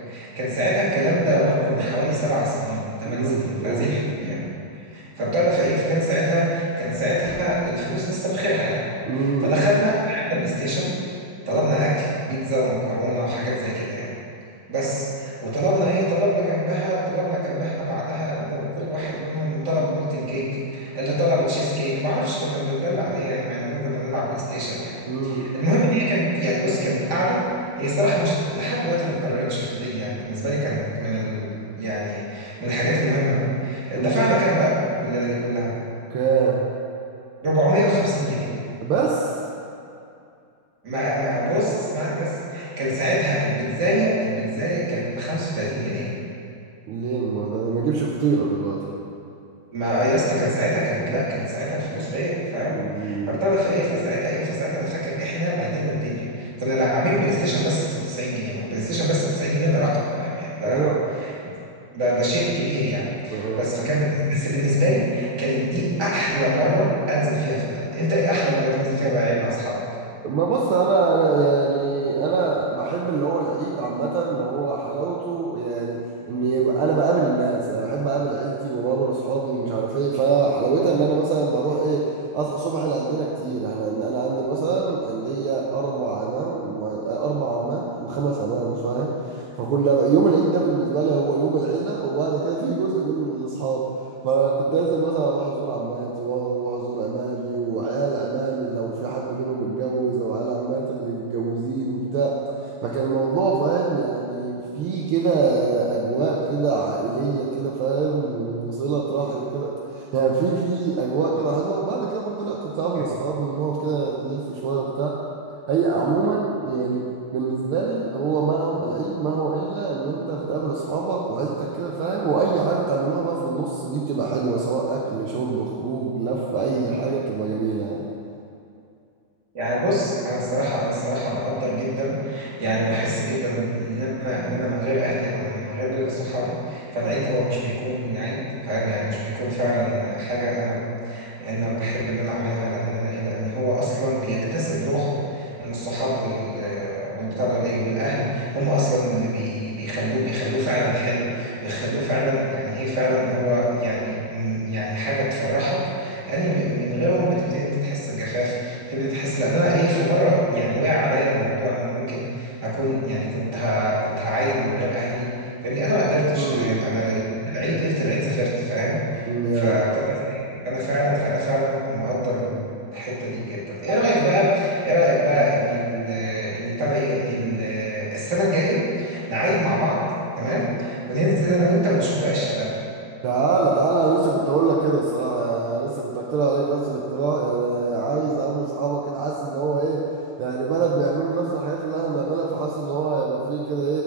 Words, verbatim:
كان ساعتها الكلام ده برضو من حوالي سبع سنين ثمان سنين في هذه مم. الحدود يعني. فابتدى فايه فكان ساعتها كان ساعتها الفلوس لسه بخيرها يعني. مم. فدخلنا لعبنا بلاي ستيشن، طلبنا اكل بيتزا ومكرونه وحاجات زي كده يعني. بس وطلبنا ايه، طلبنا جنبها طلبنا جنبها بعدها كل واحد منهم طلب بولتن كيك، اللي طلب تشيز كيك، معرفش كنا بنتدلع ليه يعني، مع اننا كنا بنلعب بلاي ستيشن يعني. مم. المهم ان هي كانت يعني، بص كانت قاعده، هي صراحه مش لحد دلوقتي ما اتكررتش في الليل يعني، بالنسبه لي كانت من ال يعني من الحاجات المهمه قوي. مم. دفعنا كام بقى في الليله دي كلها؟ كام؟ أربعمائة وخمسين جنيه. بس. ما ما بص اسمعني بس، كان ساعتها البيتزاية البيتزاية كانت ب خمسة وثلاثين جنيه. ليه ما ده ما اجيبش فطيرة دلوقتي؟ ما يا اسطى كان ساعتها كانت لا كانت ساعتها الفلوس رايقه فاهم. مم. فابتدى فايه فساعتها ايه فساعتها انا فاكر احنا بهدلنا الدنيا. كنا لاعبين بلاي ستيشن بس ب تسعين جنيه، ما هو بلاي ستيشن بس ب تسعين جنيه ده رقم فاهم يعني، ده ايوه. ده ده شيء كبير يعني. اه. بس فكان بالنسبة بس بالنسبه لي كانت دي احلى مره انزل فيها في الليل. انت ايه احلى مره تنزل فيها بقى عيد مع اصحابك؟ ما بص، انا انا يعني انا بحب اللي هو العيد عامة، ان هو حلاوته يعني ان يبقى انا بقابل الناس. انا بحب اقابل عيلتي وبابا واصحابي ومش عارف ايه، فحلاوتها ان انا مثلا بروح ايه، اصحى الصبح. احنا عندنا كتير، احنا انا عندي مثلا ليا اربع عمام و- اربع عمات وخمس عمام فاهم. فكل يوم العيد ده بالنسبه لي هو يوم العيله، وبعد كده في جزء منه للاصحاب. فكنت لازم مثلا اروح ازور عماتي واروح ازور عمامي وعيال عمامي لو في حد منهم متجوز، او عيال عماتي اللي متجوزين وبتاع. فكان الموضوع فاهم يعني في كده اجواء كده عائليه كده فاهم، وصله رحم كده. يعني في في اجواء كده حلوه. وبعد كده برضه لا، كنت قابل اصحابي ونقعد كده نلف شويه وبتاع. هي عموما يعني بالنسبه لي هو ما هو العيد ما هو الا ان انت بتقابل اصحابك وعيلتك كده فاهم، واي حاجه تعملوها بقى في النص دي بتبقى حلوه، سواء اكل شرب خروج لف اي حاجه بتبقى جميله يعني. يعني بص انا الصراحه انا الصراحه بقدر جدا يعني، وبحس جدا ان انا ان انا من غير اهلي او من غير صحابي فالعيد هو مش بيكون عيد فاهم يعني، مش بيكون فعلا حاجه انا انا بحب ان انا اعملها، لان انا ايه لان هو اصلا بيكتسب روحه من الصحاب وال والبتاع ده ايه والاهل. هم اصلا اللي بي بيخلوه بيخلوه فعلا حلو، بيخلوه فعلا يعني ايه فعلا هو يعني م- يعني حاجه تفرحك. لان م- من غيرهم بتبتدي انت تحس بجفاف، تبتدي تحس. لان انا ايه في مره يعني وقع عليا الموضوع ان انا ممكن اكون يعني كنت ه... كنت هعيد من غير اهلي فاهمني. انا ما قدرتش امم. تمام، انا يوم العيد ليله العيد سافرت فاهم. يا. فابتدى فانا فعلا فانا فعلا مقدر الحته دي جدا. ايه رايك بقى ايه رايك بقى ان ال... ان ابتدى ايه ان ال... السنه الجايه نعيد مع بعض تمام، وننزل انا وانت ونشوف باقي الشباب. تعالى تعالى، انا لسه كنت اقول لك كده الصراحه يعني. انا لسه كنت اقترح عليك نفس الاقتراح يعني. عايز اقابل اصحابك كده، حاسس ان هو ايه يعني بلد بيعملوا نفس الحاجات اللي احنا بنعملها، فحاسس ان هو هيبقى فيه كده ايه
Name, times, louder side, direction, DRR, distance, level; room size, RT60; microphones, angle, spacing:
voice 1, 0.1-4.5 4.9-8.8 9.1-10.9 11.5-14.1 14.7-25.0 25.2-27.5 27.8-34.7 35.0-35.7 37.4-38.5 40.8-46.1 49.7-60.9 61.2-61.5 61.9-69.9 112.9-113.0 129.5-169.3 169.6-180.0 180.4-182.7, equal, 50° right, -6 dB, 2.4 m, -24 dB
voice 2, 3.1-3.9 9.1-9.5 25.1-25.5 34.0-34.2 36.1-36.6 38.8-39.3 46.9-48.9 52.7-53.4 60.6-61.0 63.3-63.7 70.2-76.0 76.3-82.1 82.3-93.9 94.2-102.4 102.8-115.2 115.7-117.1 117.3-128.0 166.4-166.8 169.3-169.8 183.2-190.1 190.4-194.0, right 4 dB, 80° right, -2 dB, 1.6 m, -24 dB
8.2 x 4.9 x 7.1 m, 2.5 s
omnidirectional pair, 2.4 m